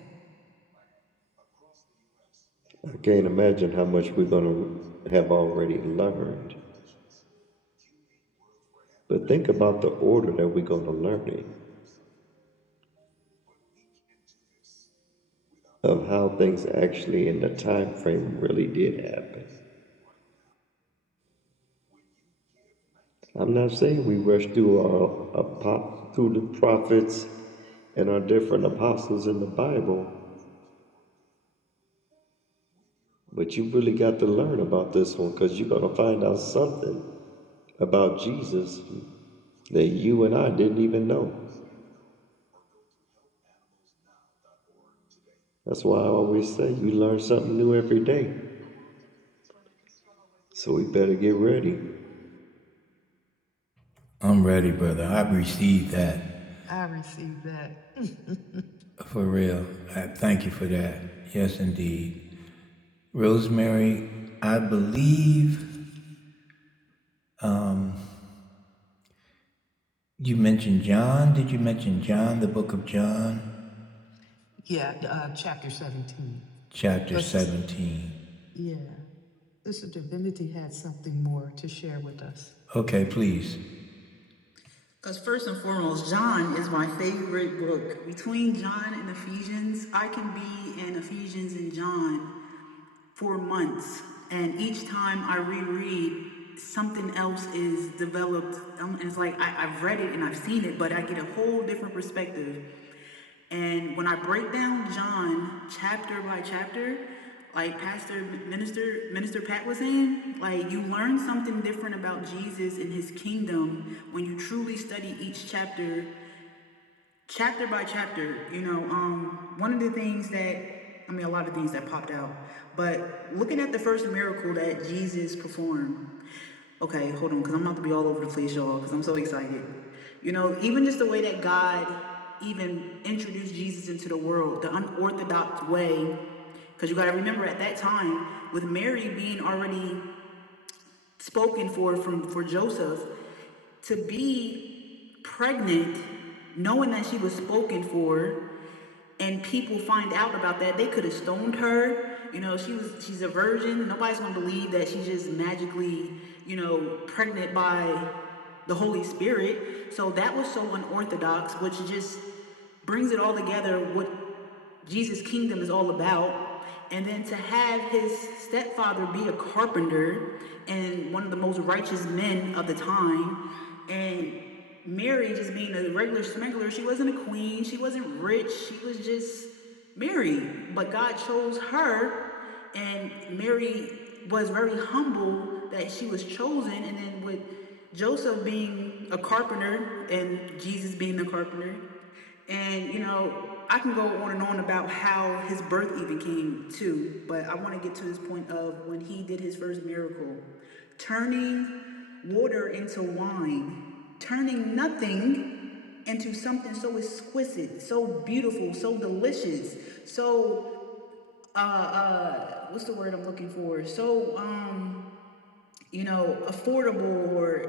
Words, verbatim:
I can't imagine how much we're going to have already learned. But think about the order that we're going to learn it, of how things actually in the time frame really did happen. I'm not saying we rush through our uh, through the prophets and our different apostles in the Bible, but you really got to learn about this one, because you're going to find out something about Jesus that you and I didn't even know. That's why I always say you learn something new every day. So we better get ready. I'm ready, brother. I received that. I received that. For real. I thank you for that. Yes, indeed. Rosemary, I believe um, you mentioned John. Did you mention John, the book of John? Yeah, uh, chapter seventeen. Chapter but, seventeen. Yeah. Sister Divinity had something more to share with us. Okay, please. Because first and foremost, John is my favorite book. Between John and Ephesians, I can be in Ephesians and John for months. And each time I reread, something else is developed. Um, and it's like I, I've read it and I've seen it, but I get a whole different perspective. And when I break down John chapter by chapter, like Pastor Minister Minister Pat was saying, like you learn something different about Jesus and his kingdom when you truly study each chapter, chapter by chapter. You know, um, one of the things that, I mean, a lot of things that popped out, but looking at the first miracle that Jesus performed. Okay, hold on, because I'm about to be all over the place, y'all, because I'm so excited. You know, even just the way that God even introduced Jesus into the world, the unorthodox way. Because you got to remember at that time, with Mary being already spoken for from for Joseph, to be pregnant, knowing that she was spoken for, and people find out about that, they could have stoned her. You know, she was she's a virgin. Nobody's going to believe that she's just magically, you know, pregnant by the Holy Spirit. So that was so unorthodox, which just brings it all together, what Jesus' kingdom is all about. And then to have his stepfather be a carpenter and one of the most righteous men of the time, and Mary just being a regular smuggler. She wasn't a queen, she wasn't rich, she was just Mary. But God chose her, and Mary was very humble that she was chosen. And then with Joseph being a carpenter and Jesus being a carpenter, and you know, I can go on and on about how his birth even came too, but I want to get to this point of when he did his first miracle, turning water into wine, turning nothing into something so exquisite, so beautiful, so delicious, so, uh, uh, what's the word I'm looking for? So, um, you know, affordable, or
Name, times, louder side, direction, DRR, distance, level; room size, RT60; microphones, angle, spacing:
voice 1, 2.8-4.7 5.1-6.5 9.1-11.4 15.8-19.5 23.3-25.8 26.1-27.2 28.0-30.1 33.3-37.0 37.8-39.0 39.7-41.3 45.7-48.3 50.5-51.8, right 1 dB, 30° right, 8 dB, 0.7 m, -23 dB
voice 2, 54.2-56.2 59.1-61.0 61.3-62.1 63.1-64.0 64.4-65.7 67.4-68.0 70.2-73.4 76.7-78.1 82.7-83.6, equal, ahead, 3 dB, 0.9 m, -24 dB
voice 3, 56.7-58.7 74.7-76.5 77.1-77.5 78.5-79.1 79.6-82.5, left 4 dB, 80° left, 9 dB, 0.7 m, -33 dB
voice 4, 85.0-92.3 93.2-94.0 94.3-96.1 96.6-98.5 98.8-102.6 103.0-116.4 117.3-120.6 121.1-126.0 126.3-132.0 132.4-136.1 136.5-140.0 141.2-143.0 143.3-143.5 143.8-144.6 145.2-146.1 146.5-148.3 148.6-148.8 149.2-158.1 158.7-162.2 162.8-164.1 164.8-166.3 166.6-174.3 174.8-179.4 180.0-182.1 182.7-183.9 184.2-187.4 187.9-191.8 192.1-193.3 193.7-200.4 200.7-201.7 202.2-203.8 204.2-205.4 206.1-210.6 211.5-215.0 215.9-217.6, left 2 dB, 55° left, 3 dB, 1.6 m, -28 dB
30.0 x 10.5 x 9.5 m, 2.5 s
head